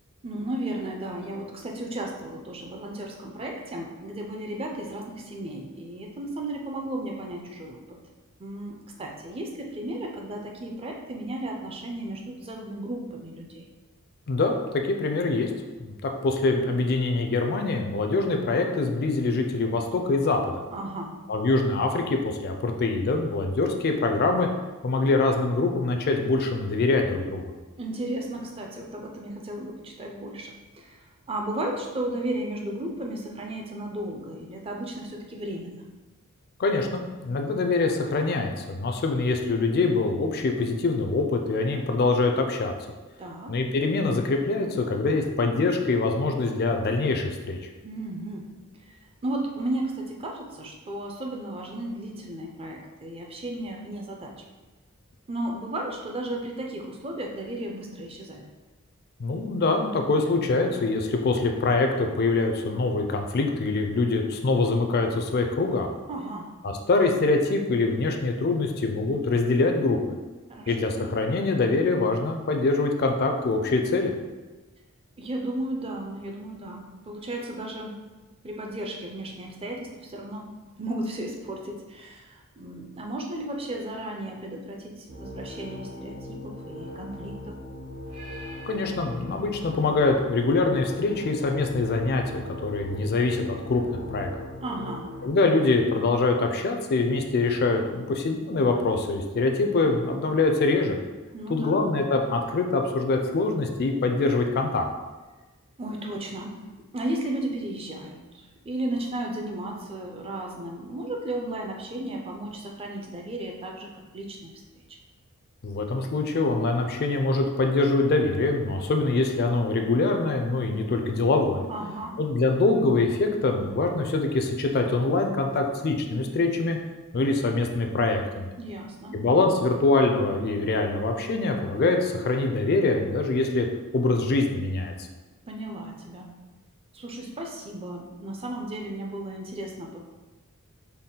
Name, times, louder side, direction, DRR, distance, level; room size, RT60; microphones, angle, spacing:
voice 1, 0.2-8.0 8.4-13.7 20.7-21.2 27.8-35.8 43.2-43.6 47.8-48.5 48.9-54.3 55.3-58.4 66.1-66.5 70.5-71.1 75.2-78.0 78.4-80.5 80.8-87.6 94.6-95.1 101.3-101.8 105.8-106.6 106.9-115.0 121.7-122.2 128.6-129.2 135.4-136.3 136.9-140.0, right 1 dB, 25° right, 1 dB, 0.4 m, -34 dB
voice 2, 14.3-14.6 14.8-15.5 15.8-20.6 21.3-24.5 24.8-27.5 36.6-42.7 43.5-47.7 59.2-65.9 66.6-70.0 70.7-74.1 88.6-94.3 95.2-101.0 101.5-104.8 115.6-121.7 122.2-126.8 127.1-128.5 129.1-133.7 133.9-135.1, left 3 dB, 45° left, 4 dB, 0.4 m, -24 dB
sound 1, 85.1-95.3, left 1 dB, 75° right, 0.7 m, -39 dB
4.0 x 2.2 x 3.7 m, 1.2 s
head